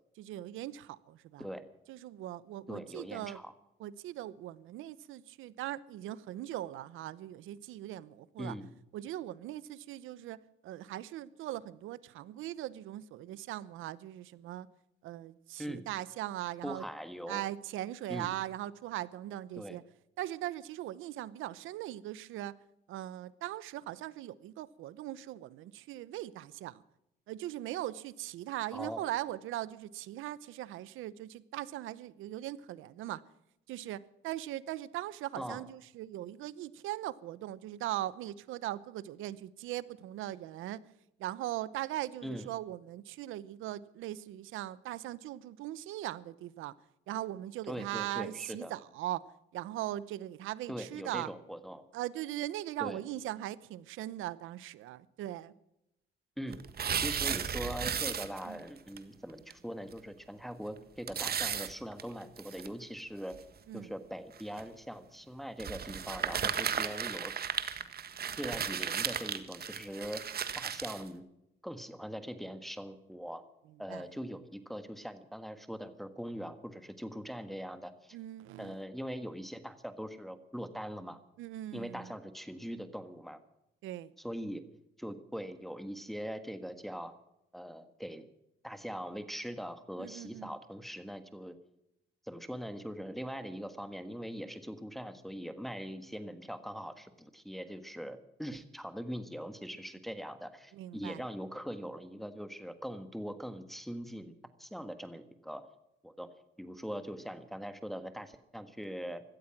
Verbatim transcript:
就就有一点吵，是吧？对，就是我我我记得我记得我们那次去，当然已经很久了哈，就有些记忆有点模糊了。嗯、我觉得我们那次去就是呃，还是做了很多常规的这种所谓的项目哈，就是什么呃骑大象啊，嗯、然后哎潜水啊，嗯、然后出海等等这些。但是但是，其实我印象比较深的一个是，呃，当时好像是有一个活动是我们去喂大象。呃，就是没有去骑它，因为后来我知道，就是骑它其实还是就去大象还是有有点可怜的嘛。就是，但是但是当时好像就是有一个一天的活动，就是到那个车到各个酒店去接不同的人，然后大概就是说我们去了一个类似于像大象救助中心一样的地方，然后我们就给它洗澡，然后这个给它喂吃的。有这种活动。呃，对对对，那个让我印象还挺深的，当时对。嗯，其实你说这个吧，嗯，怎么说呢？就是全泰国这个大象的数量都蛮多的，尤其是就是北边像清迈这个地方，然后这边有热带雨林的这一种，其实大象更喜欢在这边生活。呃，就有一个，就像你刚才说的是公园或者是救助站这样的，嗯，呃，因为有一些大象都是落单了嘛，嗯嗯，因为大象是群居的动物嘛。对，所以就会有一些这个叫呃给大象喂吃的和洗澡，嗯、同时呢就怎么说呢，就是另外的一个方面，因为也是救助站，所以卖一些门票刚好是补贴，就是日常的运营其实是这样的，也让游客有了一个就是更多更亲近大象的这么一个活动。比如说就像你刚才说的和大象去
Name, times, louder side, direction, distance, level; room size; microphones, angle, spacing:
voice 1, 0.2-1.5 1.9-3.4 3.8-8.6 8.9-14.7 15.0-16.8 17.3-19.8 20.2-22.5 22.9-26.8 27.3-33.2 33.7-40.8 41.2-46.7 47.1-49.3 49.5-51.3 51.9-55.5 58.4-58.6 63.7-63.9 73.9-74.0 78.1-78.7 81.4-82.2 83.8-84.1 90.0-90.5 100.7-101.2, right 14 dB, 90° right, 0.8 m, -40 dB
voice 2, 2.7-3.5 8.4-8.7 15.6-15.9 16.6-17.4 18.1-18.3 19.6-19.8 28.7-29.1 35.4-35.6 42.2-42.5 47.7-48.7 50.7-51.8 52.8-53.0 56.4-56.6 56.9-63.4 63.7-67.3 68.4-70.2 70.5-71.2 71.6-73.4 73.8-78.2 78.6-81.2 81.7-83.4 84.2-84.6 85.0-87.1 87.5-88.2 88.6-91.5 92.2-104.3 104.6-105.7 106.0-106.3 106.6-109.2, equal, ahead, 1.6 m, -41 dB
sound 1, 56.5-58.6 59.0-59.1 59.5-59.6 59.9-60.0 61.1-62.7 63.3-63.4 64.4-64.6 65.6-71.0, right 7 dB, 50° right, 1.6 m, -35 dB
16.5 x 14.0 x 5.9 m
cardioid pair, 90°, 20 cm